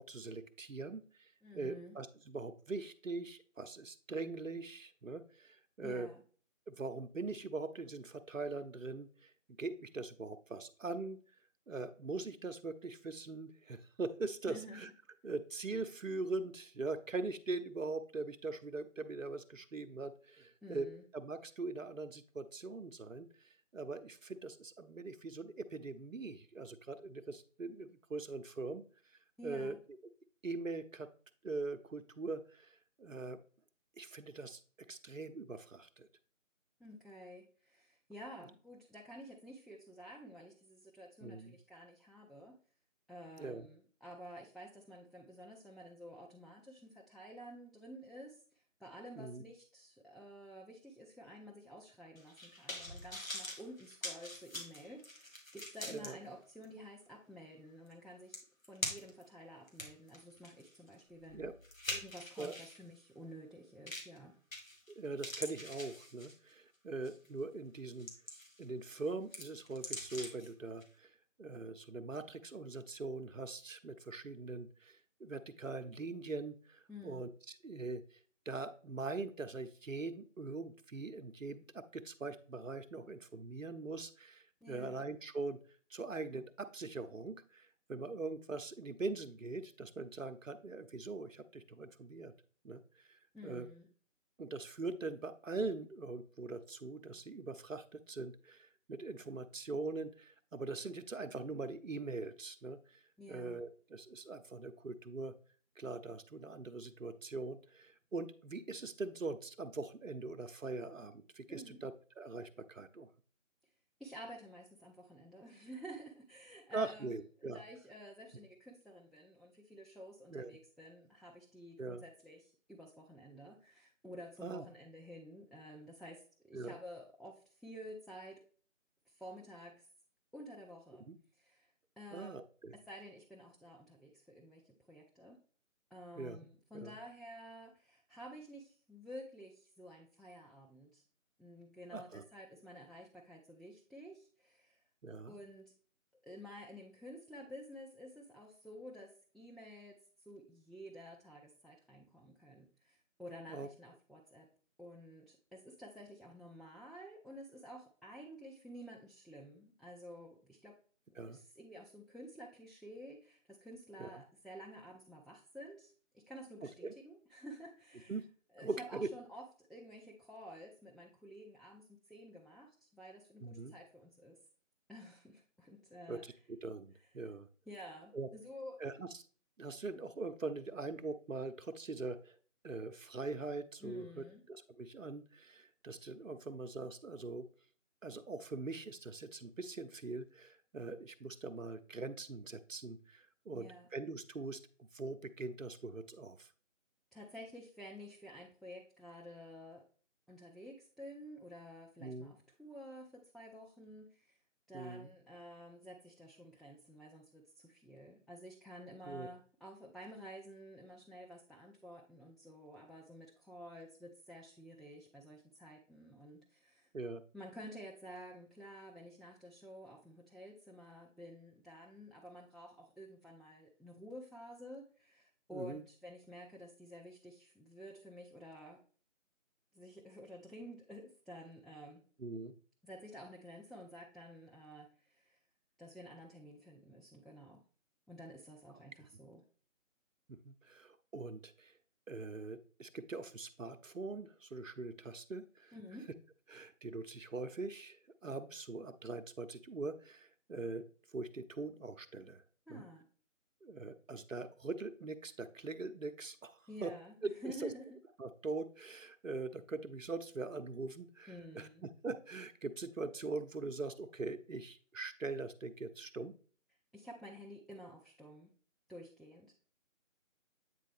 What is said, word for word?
zu selektieren, äh, Mhm. was ist überhaupt wichtig, was ist dringlich, ne? Äh, Ja. warum bin ich überhaupt in diesen Verteilern drin? Geht mich das überhaupt was an? Äh, muss ich das wirklich wissen? Ist das, Mhm. äh, zielführend? Ja, kenne ich den überhaupt, der mich da schon wieder der mir da was geschrieben hat? Äh, Mhm. da magst du in 'ner anderen Situation sein, aber ich finde, das ist allmählich wie so 'ne Epidemie, also grad in res in in größeren Firmen, äh, Ja. E-Mail-Kat äh, Kultur. Äh, ich finde das extrem überfrachtet. Okay. Ja, gut, da kann ich jetzt nicht viel zu sagen, weil ich diese Situation Mhm. natürlich gar nicht habe. Ja. Ähm, aber ich weiß, dass man, wenn besonders wenn man in so automatischen Verteilern drin ist, bei allem, was Mhm. nicht, äh, wichtig ist für einen, man sich ausschreiben lassen kann. Wenn man ganz nach unten scrollt zur E-Mail, gibt's da immer Ja. eine Option, die heißt Abmelden und man kann sich von jedem Verteiler abmelden. Also, das mache ich zum Beispiel, wenn Ja. irgendwas kommt, Ja. was für mich unnötig ist, ja. Ja, das kenne ich auch, ne? Äh, nur in diesen in den Firmen ist es häufig so, wenn du da, äh, so 'ne Matrixorganisation hast mit verschiedenen vertikalen Linien Mhm. und, äh, da meint, dass er jeden irgendwie in jedem abgezweigten Bereich noch informieren muss, äh, Ja. allein schon zur eigenen Absicherung, wenn mal irgendwas in die Binsen geht, dass man sagen kann: „Ja, wieso? Ich habe dich doch informiert“, ne? Äh, Mhm. und das führt dann bei allen irgendwo dazu, dass sie überfrachtet sind mit Informationen. Aber das sind jetzt einfach nur mal die E-Mails, ne? Äh, Ja. das ist einfach 'ne Kultur. Klar, da hast du 'ne andere Situation. Und wie ist es denn sonst am Wochenende oder Feierabend? Wie gehst du Mhm. da mit der Erreichbarkeit um? Ich arbeite meistens am Wochenende. Ach ne, Ähm, ja. da ich, äh, selbstständige Künstlerin bin und für viele Shows Ja. unterwegs bin, habe ich die Ja. grundsätzlich übers Wochenende oder zum Ah. Wochenende hin. Ähm, das heißt, ich Ja. habe oft viel Zeit vormittags unter der Woche. Mhm. Ah, Ähm, okay. es sei denn, ich bin auch da unterwegs für irgendwelche Projekte. Ja, Ähm, von ja. daher habe ich nicht wirklich so einen Feierabend. Hm, genau Aha. deshalb ist meine Erreichbarkeit so wichtig. Ja. Und in mei in dem Künstlerbusiness ist es auch so, dass E-Mails zu jeder Tageszeit reinkommen können oder Nachrichten Okay. auf WhatsApp. Und es ist tatsächlich auch normal und es ist auch eigentlich für niemanden schlimm. Also, ich glaube, Ja. es ist irgendwie auch so 'n Künstlerklischee, dass Ja. Künstler sehr lange abends immer wach sind. Ich kann das nur Okay. bestätigen. Mhm. Äh, ich habe auch Okay. schon oft irgendwelche Calls mit meinen Kollegen abends um zehn gemacht, weil das 'ne gute Mhm. Zeit für uns ist. Und, äh Hört sich gut an, ja. ja, Ja. so Äh, hast hast du denn auch irgendwann den Eindruck mal trotz dieser, äh, Freiheit, so hört sich Mhm. das für mich an, dass du dann irgendwann mal sagst: „Also also, auch für mich ist das jetzt 'n bisschen viel. Äh, ich muss da mal Grenzen setzen.“ Und Ja. wenn du's tust, wo beginnt das, wo hört's auf? Tatsächlich, wenn ich für ein Projekt grade unterwegs bin oder vielleicht mal Mhm. auf Tour für zwei Wochen, dann, Mhm. ähm, setze ich da schon Grenzen, weil sonst wird's zu viel. Also, ich kann Ja. immer auch beim Reisen immer schnell was beantworten und so, aber so mit Calls wird's sehr schwierig bei solchen Zeiten. Und Ja. man könnte jetzt sagen: „Klar, wenn ich nach der Show auf'm Hotelzimmer bin, dann“, aber man braucht auch irgendwann mal 'ne Ruhephase. Mhm. Und wenn ich merke, dass die sehr wichtig wird für mich oder sich oder dringend ist, dann, ähm, Mhm. setze ich da auch 'ne Grenze und sage dann, äh, dass wir 'n anderen Termin finden müssen, genau. Und dann ist das auch einfach Okay. so. Mhm. Und, äh, es gibt ja auf'm Smartphone so 'ne schöne Taste, Mhm. die nutze ich häufig abends so ab dreiundzwanzig Uhr, äh, wo ich den Ton ausstelle, ne? Ah. Äh, also, da rüttelt nix, da klingelt nix. Ja. Ist das einfach tot. Äh, da könnte mich sonst wer anrufen. Mhm. Gibt's Situationen, wo du sagst: „Okay, ich stelle das Ding jetzt stumm?“ Ich habe mein Handy immer auf stumm, durchgehend.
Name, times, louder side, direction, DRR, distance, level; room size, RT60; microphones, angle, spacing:
voice 1, 0.0-6.1 6.7-11.2 11.7-14.9 15.2-20.9 21.1-29.8 30.4-31.1 31.4-33.4 34.0-34.6 34.9-36.1 41.2-41.6 43.4-43.7 49.2-49.4 55.9-56.2 61.3-61.5 62.4-62.5 65.0-68.1 68.6-78.2 78.5-85.6 85.9-92.3 92.6-93.7 94.4-105.3 105.8-113.1 116.7-117.6 120.3-120.5 121.8-122.0 124.4-124.7 126.5-126.8 131.1-131.2 132.1-132.8 136.1-136.4 136.7-137.0 141.9-142.2 145.0-145.4 153.5-153.7 161.2-161.4 164.0-164.2 166.8-166.9 168.1-168.3 168.6-169.1 173.4-173.7 176.1-176.3 176.6-177.5 178.1-178.3 178.8-179.2 179.6-182.4 182.6-187.5 188.0-196.5 202.0-202.3 204.7-205.1 209.0-209.3 216.9-217.2 225.5-225.8 232.2-232.5 240.3-241.7 242.1-245.7 246.5-250.9 251.1-252.4 252.7-252.8 253.6-256.9 257.2-257.7 258.2-266.4, right 3 dB, 75° right, 9 dB, 0.7 m, -42 dB
voice 2, 1.4-2.0 5.8-6.2 14.5-14.9 20.6-21.0 29.4-29.8 36.8-42.6 43.1-61.5 61.9-64.4 76.9-77.3 84.6-85.0 93.3-93.9 103.2-103.6 111.5-111.8 114.0-117.1 117.4-128.4 129.1-129.9 130.3-131.1 131.3-132.4 132.7-135.4 135.9-141.0 141.4-144.8 145.3-145.7 146.1-150.0 150.3-154.5 154.8-160.8 161.1-168.2 168.5-174.4 174.9-176.2 177.7-178.8 183.8-184.4 193.5-193.9 197.1-199.8 200.3-204.4 204.7-216.9 217.3-228.8 229.7-232.0 232.8-235.4 235.8-237.6 238.1-239.4 245.7-246.1 252.7-253.1 256.7-258.0 261.3-261.8 266.9-268.5 268.9-269.5, equal, ahead, -2 dB, 0.4 m, -52 dB
sound 1, 52.2-56.1 56.6-56.7 57.9-58.0 58.3-59.2 59.7-62.8 63.9-64.2 64.5-64.9 65.2-66.5 67.0-67.3 67.7-68.6 69.0-70.5 70.8-70.9, left 1 dB, 80° left, 2.0 m, -44 dB
8.5 x 3.8 x 3.4 m, 0.42 s
figure-of-eight pair, 165°, 40 cm